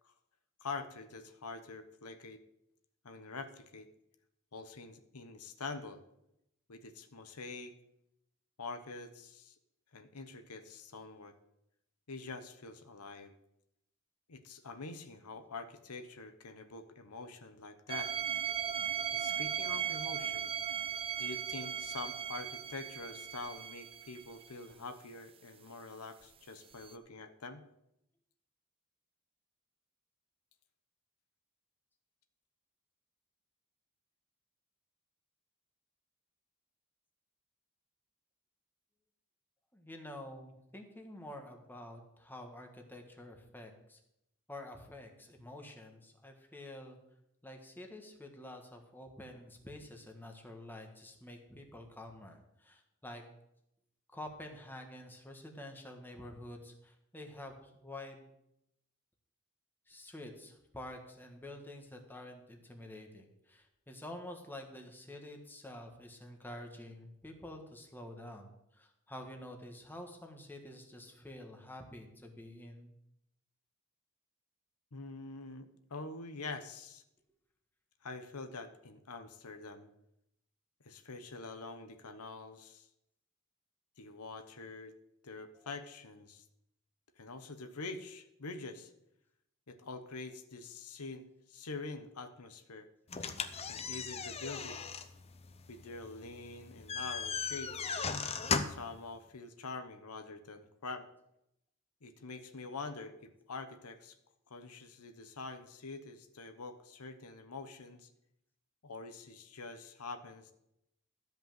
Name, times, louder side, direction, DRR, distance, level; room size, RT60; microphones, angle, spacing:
voice 1, 0.6-2.4 3.0-3.9 4.5-6.0 6.7-7.7 8.6-9.5 9.9-11.3 12.1-13.3 14.3-18.1 19.1-20.5 21.2-27.6 74.9-77.0 78.0-79.9 80.8-82.9 84.0-85.0 85.2-86.4 87.2-88.9 89.7-92.9 93.7-95.0 95.7-97.9 98.6-101.1 102.0-104.1 104.5-108.1 108.8-110.5, left 3 dB, 90° left, 9 dB, 1.0 m, -45 dB
sound 1, 17.9-24.5 26.8-26.9, right 8 dB, 25° right, 0.6 m, -37 dB
voice 2, 39.7-44.0 44.5-47.0 47.4-53.2 54.1-58.2 59.9-72.9, left 1 dB, 10° left, 3 dB, 1.4 m, -48 dB
sound 2, 93.1-98.9, left 5 dB, 30° left, 0.6 m, -37 dB
13.0 x 5.3 x 7.6 m, 0.82 s
head